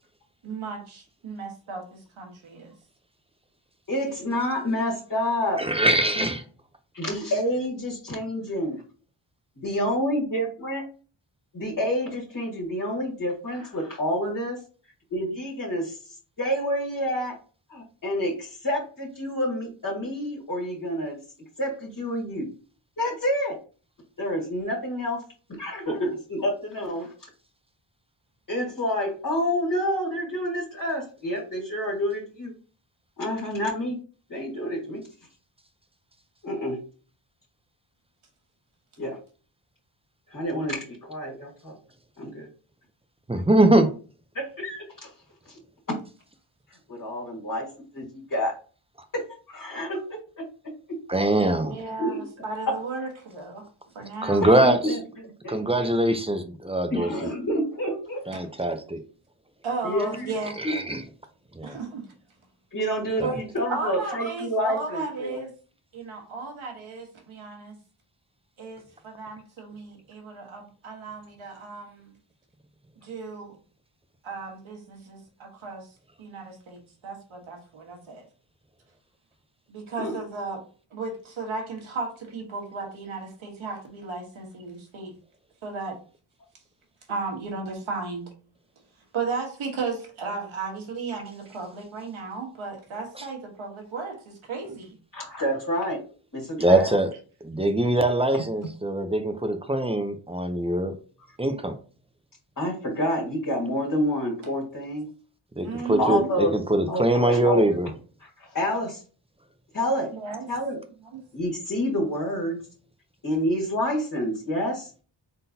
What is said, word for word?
much messed up this country is. It's not messed up. The age is changing. The only difference, the age is changing. The only difference with all of this is you're going to stay where you're at and accept that you are me, a me, or you're going to accept that you are you. That's it. There is nothing else. There's nothing else. It's like, oh no, they're doing this to us. Yep, they sure are doing it to you. Uh-huh, not me. They ain't doing it to me. Mm-mm. Yeah. I didn't want it to be quiet. Y'all talk. I'm good. With all them licenses you got. Bam. Yeah, I started to work though. For now. Congrats. Congratulations, uh, Dorsey. Fantastic. Oh, yeah. Yeah. You don't do it. You don't do a safety license. You know, all that is, to be honest, is for them to be able to uh, allow me to um do um businesses across the United States. That's what that's for. That's it. Because of the with so that I can talk to people throughout the United States, you have to be licensed in your state so that um you know they're signed. But that's because uh, obviously I'm in the public right now. But that's how the public works. It's crazy. That's right. It's a that's a they give you that license so that they can put a claim on your income. I forgot you got more than one. Poor thing. They can mm. put your, those, they can put a claim on your labor. Alice, tell it. Yes. Tell it. You see the words in these license, yes?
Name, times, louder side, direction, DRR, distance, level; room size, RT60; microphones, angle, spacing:
voice 1, 0.4-2.7 51.6-53.6 53.9-54.5 59.6-60.6 61.6-62.0 63.2-63.4 63.7-65.5 65.9-67.8 68.6-72.1 73.0-73.6 74.2-75.9 76.2-78.2 79.7-80.6 80.9-85.1 85.6-86.0 87.1-88.3 89.1-94.9 105.6-106.5 110.1-110.5 111.1-111.2, right 4 dB, 90° right, 1 dB, 1.5 m, -35 dB
voice 2, 3.9-5.6 6.2-6.3 6.9-8.8 9.6-10.8 11.5-14.6 15.1-16.0 16.4-17.4 17.7-21.2 21.6-22.5 23.0-23.6 24.2-25.2 25.6-27.1 28.5-32.5 33.2-34.0 34.3-35.0 36.4-36.8 39.0-39.2 40.3-41.8 42.2-42.5 44.3-45.1 45.5-45.6 46.9-47.7 47.9-48.5 49.1-50.5 50.9-51.0 52.0-52.2 52.7-52.8 54.4-55.0 55.4-55.9 56.9-58.2 59.8-60.3 60.6-60.8 62.7-65.4 80.0-80.2 95.1-96.0 96.3-96.9 102.6-105.1 106.0-106.5 106.9-107.7 108.2-109.0 109.7-110.1 110.5-110.8 111.3-112.6 113.2-114.9, equal, 40° left, -5 dB, 1.8 m, -28 dB
voice 3, 5.6-6.4 43.3-43.9 51.1-51.8 54.2-55.0 55.5-57.3 58.3-59.0 60.6-61.0 61.5-61.8 63.2-63.3 93.2-93.3 96.6-97.1 97.4-101.0 101.4-101.8 105.6-107.9, right 1 dB, 15° right, 7 dB, 0.5 m, -22 dB
3.8 x 3.8 x 2.7 m, 0.38 s
wide cardioid pair, 90°, 47 cm